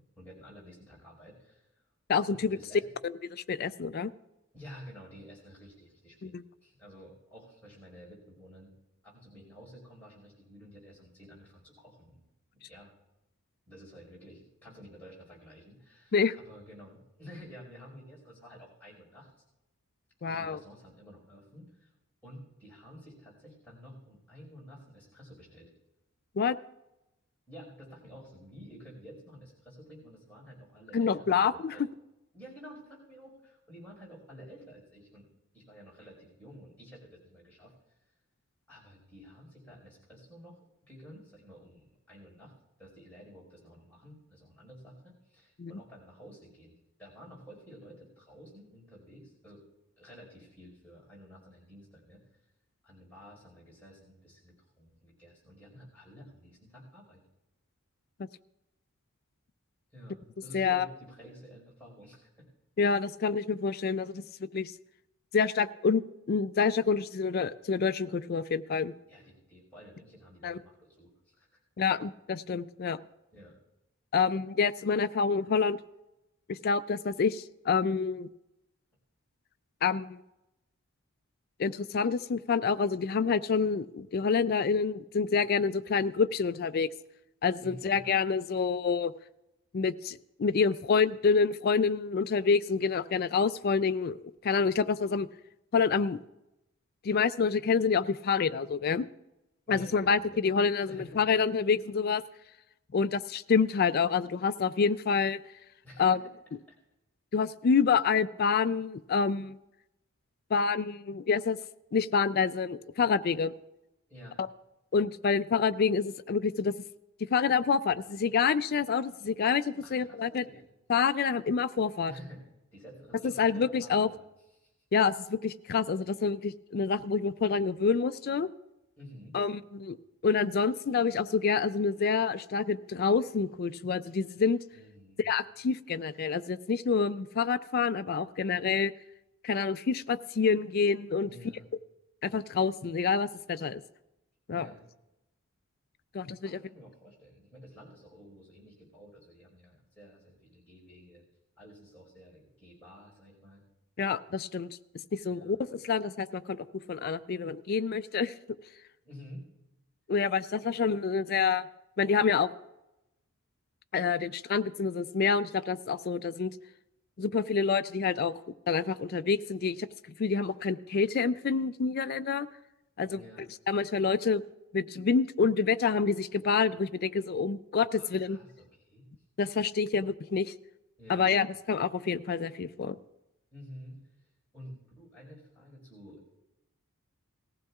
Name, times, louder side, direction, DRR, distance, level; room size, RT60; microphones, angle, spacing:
voice 1, 0.2-1.7 2.3-2.8 4.5-8.7 9.0-12.2 12.5-12.9 13.7-19.3 20.3-21.9 22.2-25.7 27.5-31.8 32.3-35.3 35.5-37.7 38.7-42.5 42.8-49.6 50.0-52.2 52.8-57.2 59.9-62.5 69.0-71.6 73.3-73.6 87.6-88.0 99.7-101.2 105.8-106.3 106.7-106.8 114.1-114.4 119.8-120.6 122.1-124.2 124.6-124.7 129.0-129.4 134.7-135.2 141.2-141.7 144.5-144.8 146.4-151.2 151.6-153.6 155.3-155.6 159.0-159.5 173.1-173.5 177.9-179.1 181.0-181.3 183.5-184.0 184.5-186.2, equal, 10° left, -4 dB, 4.7 m, -51 dB
voice 2, 2.1-2.6 3.0-4.1 6.2-6.4 16.1-16.3 20.2-20.6 26.4-26.6 30.9-31.7 45.6-45.7 60.5-60.9 62.8-64.7 65.3-68.9 70.4-70.6 71.8-73.0 74.1-75.8 76.5-78.3 79.8-80.2 81.6-86.9 87.4-89.1 89.7-94.2 94.4-95.3 95.7-96.2 97.0-99.1 99.7-102.2 102.9-105.4 106.0-106.2 107.3-109.6 110.5-111.6 111.9-113.5 114.4-114.5 114.9-116.7 117.3-120.4 120.9-122.1 123.2-124.1 124.9-128.5 129.3-130.0 130.2-134.6 135.2-138.9 139.4-141.3 142.2-143.8 144.5-144.7 146.1-146.6 154.0-154.7 155.1-158.3 160.1-161.6 162.0-162.5 163.9-166.5 167.2-168.3 168.7-169.9 170.2-172.5 173.0-173.2 173.7-174.4 174.7-178.4 179.4-180.5 181.1-183.0, left 5 dB, 45° left, 14 dB, 0.3 m, -27 dB
18.5 x 15.0 x 2.4 m, 0.93 s
head